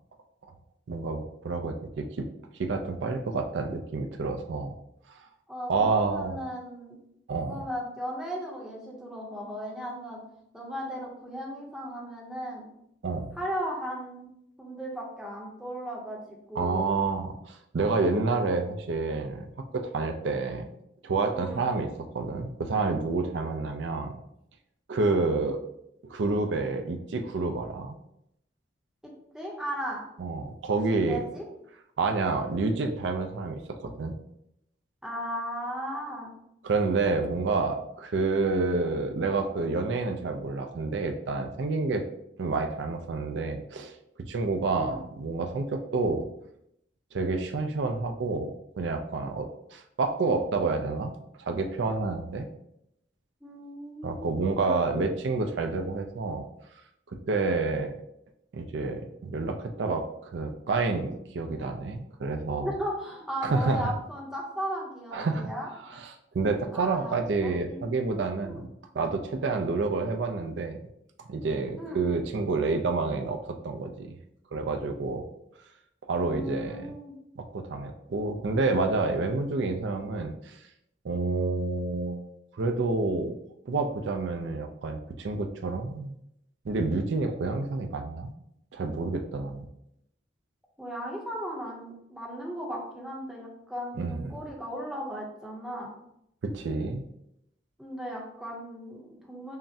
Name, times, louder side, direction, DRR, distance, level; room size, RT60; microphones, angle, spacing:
voice 1, 0.9-2.2 2.6-4.7 5.7-6.4 7.3-7.6 13.0-13.3 16.6-19.5 19.7-20.7 21.0-24.2 24.9-25.6 26.0-27.9 30.2-31.2 32.0-34.2 36.6-42.0 42.4-43.9 44.3-46.3 47.1-51.1 51.4-52.5 54.0-56.4 57.1-57.9 58.5-62.7 63.4-63.9 65.1-65.5 65.9-68.7 68.9-70.8 71.3-74.1 74.5-75.3 76.1-76.9 77.4-80.6 81.0-82.2 82.5-83.3 83.7-86.2 86.6-88.3 88.7-89.7 94.0-94.3 96.4-97.0, right 3 dB, 65° right, 5 dB, 0.4 m, -29 dB
voice 2, 5.5-7.0 7.5-10.2 10.5-12.6 13.4-14.3 14.6-16.2 16.5-16.9 21.4-21.6 29.0-30.0 30.9-31.5 35.0-36.3 44.7-45.0 53.4-54.8 62.6-65.7 66.7-67.2 67.4-67.9 68.4-68.6 71.8-72.0 76.1-77.1 90.8-95.9 97.8-99.6, equal, 5° right, -3 dB, 0.7 m, -36 dB
5.7 x 2.1 x 2.7 m, 0.79 s
head